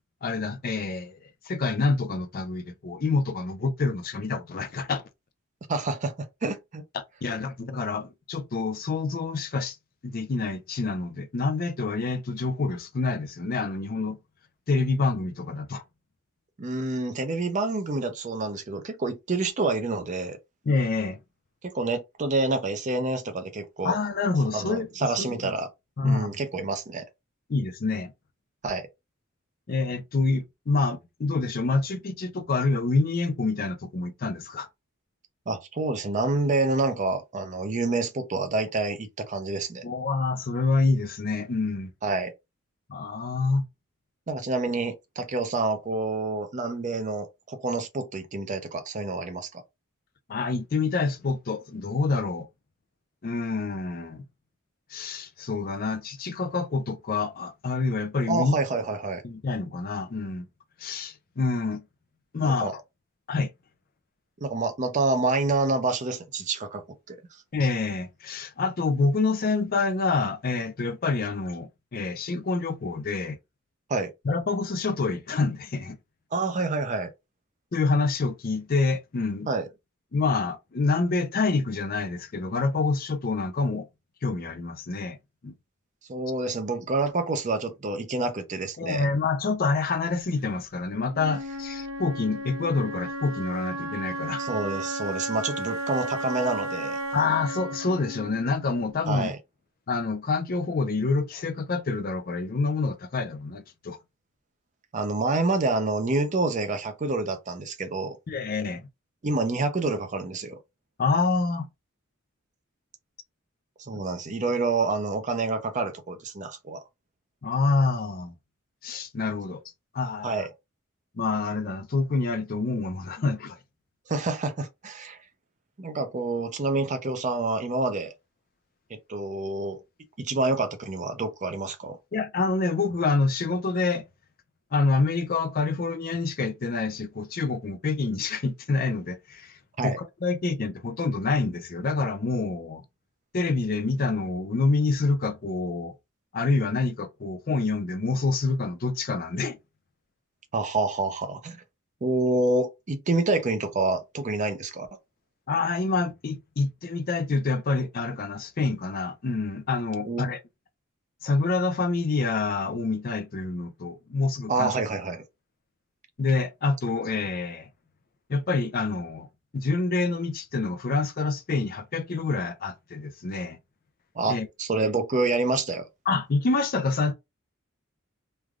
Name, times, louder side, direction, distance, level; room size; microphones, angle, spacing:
voice 1, 0.2-1.2 1.5-5.0 6.9-9.8 10.0-14.2 14.7-15.8 20.7-21.2 23.8-25.5 26.0-26.3 27.5-28.1 29.7-34.7 39.8-41.9 42.9-43.7 50.3-52.5 53.2-54.2 54.9-58.5 59.2-60.5 60.8-61.8 62.3-62.7 63.3-63.5 67.5-73.4 74.2-76.0 77.7-79.5 80.1-83.9 84.2-85.2 85.4-85.5 88.8-94.4 97.1-99.3 99.9-104.0 108.3-108.9 111.0-111.7 117.4-118.3 118.8-119.6 119.9-120.5 121.2-123.6 132.1-134.0 134.7-139.5 139.8-139.9 140.2-142.8 143.3-145.9 146.3-149.6 155.5-160.4 161.2-164.7 166.2-167.7 168.3-169.3 169.5-173.6 174.3-174.5 176.1-177.1, left 3 dB, 45° left, 0.5 m, -27 dB
voice 2, 5.7-6.8 16.6-20.4 21.6-24.0 24.5-25.7 26.0-27.0 28.6-28.9 35.5-39.8 42.0-42.3 44.3-49.5 58.3-59.2 62.4-62.7 64.4-67.2 73.9-74.1 76.3-77.1 79.5-79.7 86.1-89.1 94.4-97.0 99.1-99.4 104.9-108.2 109.2-110.6 113.8-116.8 120.2-120.5 124.1-125.2 125.8-128.1 128.9-129.8 130.2-132.0 139.8-140.0 150.5-151.6 152.0-154.9 160.0-160.3 164.5-165.2 174.2-175.9, right 3 dB, 35° right, 0.6 m, -27 dB
Wind instrument woodwind instrument, 91.1-99.1, right 1 dB, 85° right, 0.7 m, -34 dB
3.2 x 2.2 x 2.4 m
head